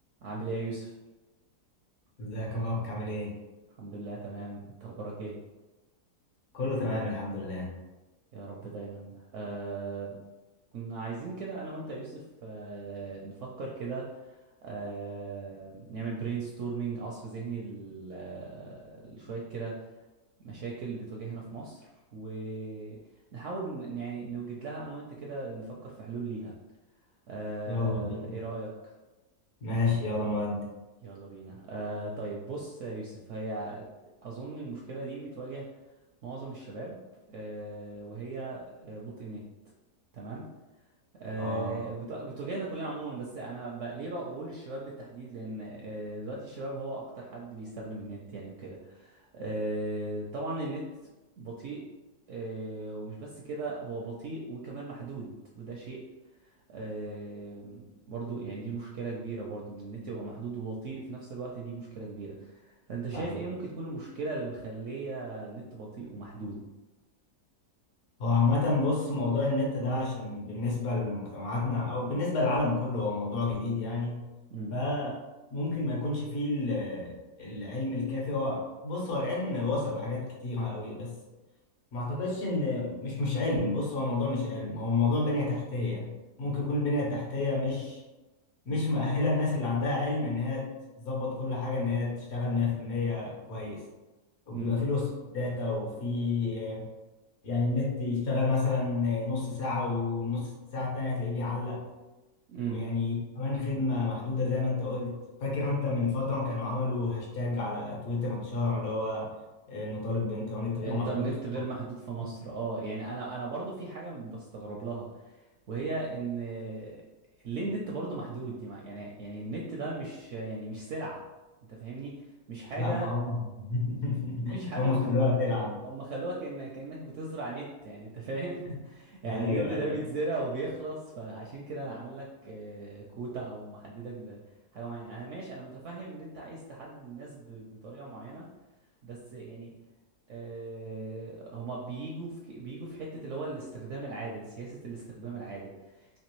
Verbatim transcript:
عامل ايه يا يوسف؟ ازيك يا مبارك عامل ايه؟ الحمد لله تمام، انت اخبارك ايه؟ كله تمام الحمد لله. يا رب دايما. آه كنا عايزين كده انا وانت يا يوسف، آه نفكر كده. آه نعمل برين ستورمينج، عصف ذهني ل- آه، لشويه كده مشاكل بتواجهنا في مصر، ونحاول ن- يعني نوجد لها انا وانت كده، نفكر في حلول ليها. يلا آه ايه بينا. رأيك؟ ماشي يلا نودي. يلا بينا. آه طيب بص يا يوسف، هي اظن المشكله دي بتواجه معظم الشباب، آه، وهي آه، بطء النت. تمام. آه، اه بت- بتواجهنا كلنا عموما، بس انا ب- ليه بقى بقول الشباب بالتحديد؟ لان آه، دلوقتي الشباب هو اكتر حد بيستخدم النت يعني وكده. آه، طبعا النت بطيء. آه، ومش بس كده، هو بطيء وكمان محدود، وده شيء آه، برضو يعني دي مشكلة كبيرة برضو، ان النت يبقى محدود وبطيء في نفس الوقت، دي مشكلة كبيرة. فانت شايف ايه فاهمك. ممكن تكون المشكلة اللي مخلية نت بطيء ومحدود؟ هو عامة بص موضوع النت ده عشان بالنسبة لمجتمعاتنا أو بالنسبة للعالم كله هو موضوع جديد يعني. امم. فممكن ما يكونش فيه ال- العلم الكافي. هو بص هو العلم وصل لحاجات كتيرة قوي، بس ما اعتقدش ان مش مش علم. بص هو الموضوع مش علم، هو الموضوع بنية تحتية. ممكن يكون البنية التحتية مش مش مؤهلة الناس اللي عندها علم ان هي تظبط كل حاجة ان هي تشتغل مية في المية كويس. وبيبقى في لوس داتا وفي يعني النت يشتغل مثلا نص ساعة والنص ساعة التانية تلاقيه بيعلق. امم. ويعني كمان خدمة محدودة زي ما انت قلت. فاكر انت من فترة كانوا عملوا هاشتاج على تويتر انتشار اللي هو آه، نطالب بإنترنت غير محدود. انترنت غير محدود في مصر، اه يعني انا انا برضو في حاجه بستغرب لها، وهي ان ليه النت برضو محدود؟ دي مع- يعني يعني النت ده مش يعني مش سلعه، انت فاهمني؟ مش لا حاجه، اه. مش حاجه هم خلوها المفروض سلعة. هم خلوها كأن كأنك بتزرع نت، يعني انت فاهم؟ يعني النت ايوه ده ايوه. بيتزرع وبيخلص، فعشان كده عمل لك آه، كوتا او محددك بحاجه معينه. انا ماشي، انا متفهم ان انت عايز تحدد الناس ب- بطريقه معينه، بس يعني آه، هما بيجوا في ك- بيجوا في حتة اللي هو الاستخدام العادل، سياسة الاستخدام العادل.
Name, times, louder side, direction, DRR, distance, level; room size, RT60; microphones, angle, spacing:
voice 1, 0.2-0.9 3.8-5.4 8.3-10.2 10.7-19.8 20.4-21.9 22.1-23.0 23.3-26.5 27.3-28.9 31.0-33.9 34.2-35.6 36.2-37.0 37.3-39.4 40.1-40.5 41.2-50.9 51.4-51.9 52.3-56.0 56.7-66.6 74.5-74.7 94.5-94.8 102.5-102.9 110.8-117.0 117.4-121.2 121.7-123.1 124.4-125.1 125.8-134.4 134.7-138.5 139.0-139.7 140.3-146.2, right 3 dB, 70° right, -2 dB, 0.7 m, -38 dB
voice 2, 2.2-3.3 6.5-7.8 27.7-28.4 29.6-30.6 41.4-41.7 63.1-63.4 68.2-74.2 74.7-75.1 75.5-81.2 81.9-86.1 86.4-88.0 88.6-90.7 91.0-93.8 94.5-96.9 97.4-101.9 102.7-109.3 109.7-111.3 122.8-125.8 128.6-128.7 129.3-130.0, left 3 dB, 65° left, -3 dB, 1.3 m, -30 dB
3.3 x 3.0 x 3.0 m, 1.1 s
omnidirectional pair, 1.7 m